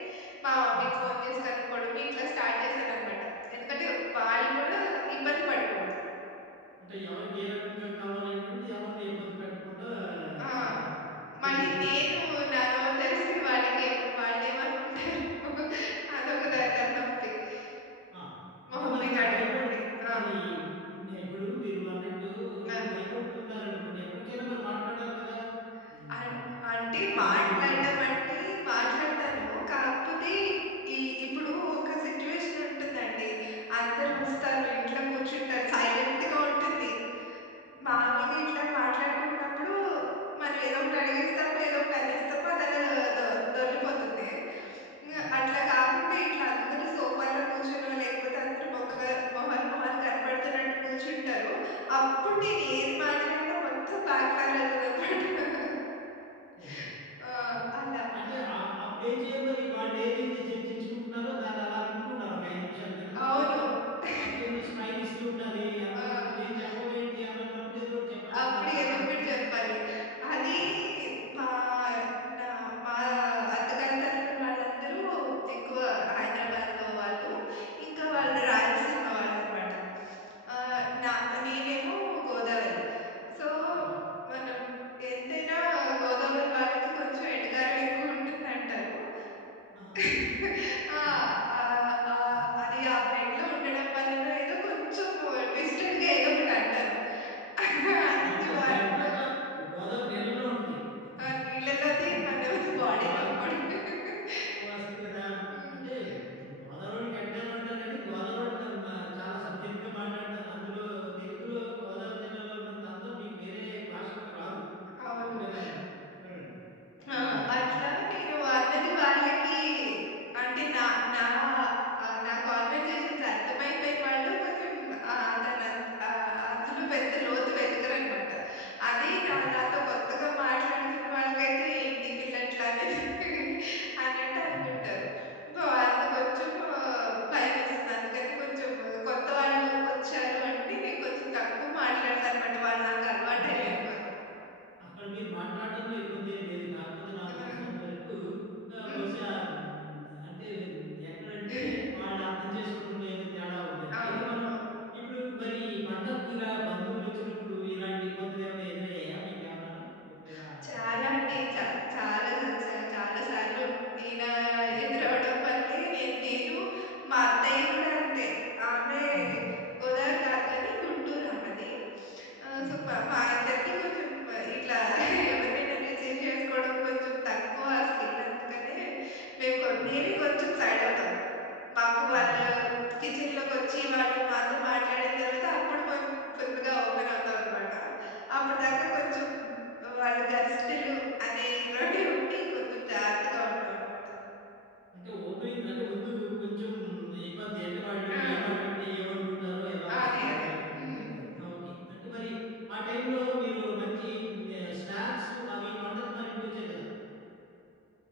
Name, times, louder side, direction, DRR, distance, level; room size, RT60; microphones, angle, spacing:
voice 1, 0.0-3.2 3.5-5.8 10.4-10.8 11.3-17.7 18.6-19.4 20.0-20.3 22.7-23.0 26.1-30.5 30.9-37.4 37.8-40.0 40.3-55.7 56.6-56.9 57.2-58.1 63.1-64.3 65.9-66.4 66.6-66.7 68.3-80.2 80.5-83.9 84.3-84.6 85.0-89.3 89.9-98.8 101.2-104.6 105.5-105.9 115.0-115.7 117.0-120.0 120.3-144.0 147.3-147.7 148.8-149.1 151.5-151.8 153.9-154.6 160.3-163.7 164.0-168.3 168.6-181.1 181.7-182.7 183.0-194.0 198.1-198.5 199.9-201.1, left 1 dB, 75° left, -5 dB, 0.8 m, -30 dB
voice 2, 6.8-10.9 11.4-11.9 16.5-16.6 18.1-18.3 18.7-25.5 25.9-26.4 26.9-27.8 34.1-34.2 37.8-37.9 45.1-45.2 56.6-56.9 57.5-57.6 58.1-63.6 64.1-69.3 70.5-70.6 78.1-78.2 80.7-80.8 83.7-83.9 89.7-90.0 91.0-91.1 92.3-92.4 98.2-99.3 99.5-100.8 101.1-101.3 102.1-102.2 102.7-103.5 104.5-105.4 105.7-114.6 115.3-115.8 116.2-116.5 117.0-117.8 129.2-129.5 134.4-134.7 143.4-143.8 144.8-148.3 148.7-154.5 154.9-159.8 160.2-160.7 161.2-161.3 164.7-164.8 169.1-169.3 172.6-172.9 179.8-179.9 182.1-182.4 194.9-202.4 202.7-206.8, equal, 80° right, -10 dB, 1.1 m, -36 dB
4.7 x 3.4 x 2.7 m, 2.8 s
head